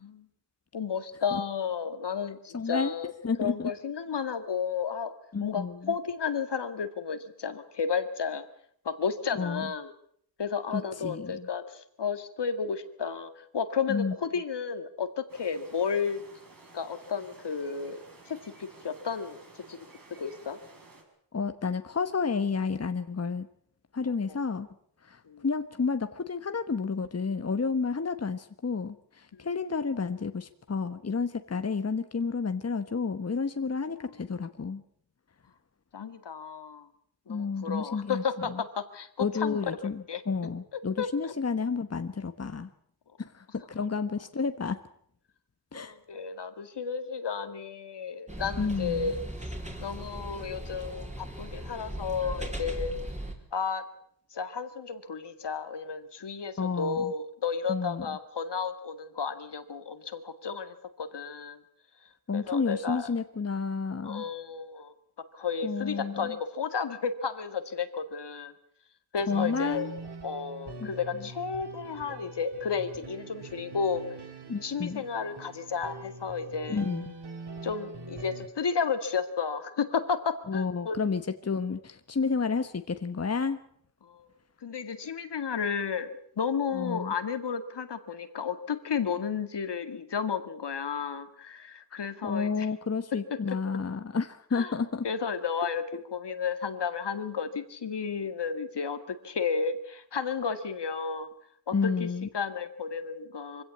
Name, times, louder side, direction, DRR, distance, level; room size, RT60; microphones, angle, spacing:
voice 1, 0.7-3.1 3.4-5.1 5.4-8.5 8.9-9.9 10.4-16.2 16.7-18.4 18.8-19.4 19.7-19.8 20.2-20.6 24.3-24.4 25.3-25.5 35.9-36.9 37.3-39.6 40.1-40.2 41.0-41.3 45.7-49.3 49.8-52.9 53.5-53.8 54.3-61.6 62.3-63.1 64.0-64.9 65.3-68.5 69.1-69.9 70.2-74.0 74.6-76.8 77.6-81.0 84.0-84.3 84.6-92.7 93.5-93.6 94.5-94.7 95.0-95.8 96.1-101.3 101.7-101.8 102.0-102.1 102.3-103.6, left 6 dB, 75° left, 9 dB, 2.1 m, -32 dB
voice 2, 2.5-2.9 3.2-3.7 5.3-5.9 9.4-9.7 10.7-11.5 13.9-14.1 21.3-23.5 23.9-24.7 25.0-34.8 37.3-38.6 39.2-42.7 43.2-44.8 45.7-45.9 48.6-49.1 56.6-57.1 57.7-58.1 62.3-64.2 65.6-66.4 69.3-69.9 70.8-70.9 74.5-75.0 76.7-77.1 80.5-83.6 86.7-87.1 92.2-95.1 101.7-102.3, left 5 dB, 35° left, 9 dB, 1.2 m, -31 dB
sound 1, 15.3-21.0, right 2 dB, 50° right, 5.8 m, -53 dB
sound 2, 48.3-53.3, right 1 dB, 15° right, 4.5 m, -38 dB
sound 3, 69.3-78.5, right 3 dB, 70° right, 2.8 m, -43 dB
24.5 x 16.5 x 8.4 m, 0.65 s
wide cardioid pair, 100°, 42 cm